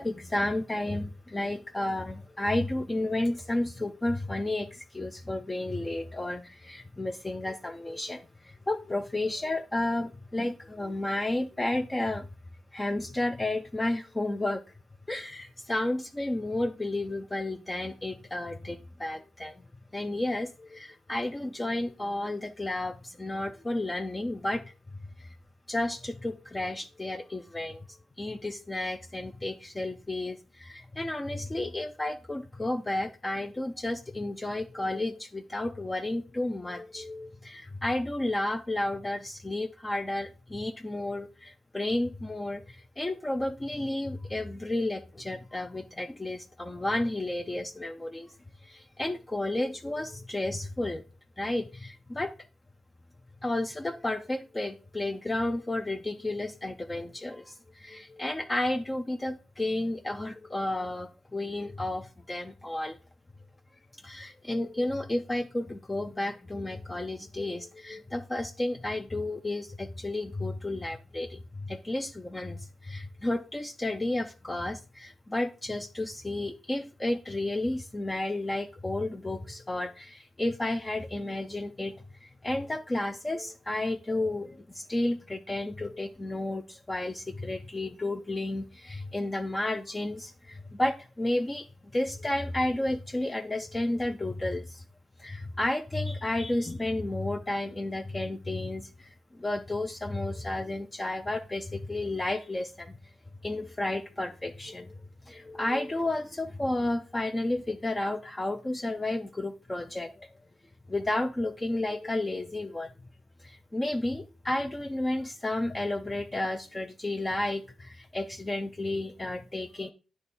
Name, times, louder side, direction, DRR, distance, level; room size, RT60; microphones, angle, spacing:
voice 1, 0.0-12.3 12.7-14.6 15.1-19.7 19.9-24.7 25.2-25.4 25.7-48.3 48.6-51.0 51.4-52.3 53.4-63.0 64.0-81.9 82.2-91.7 91.9-94.8 95.2-103.1 103.4-105.0 105.3-110.3 110.9-112.9 113.4-119.9, left 1 dB, 15° left, 8 dB, 0.3 m, -32 dB
9.5 x 3.3 x 4.2 m, 0.35 s
wide cardioid pair, 145°, 0 cm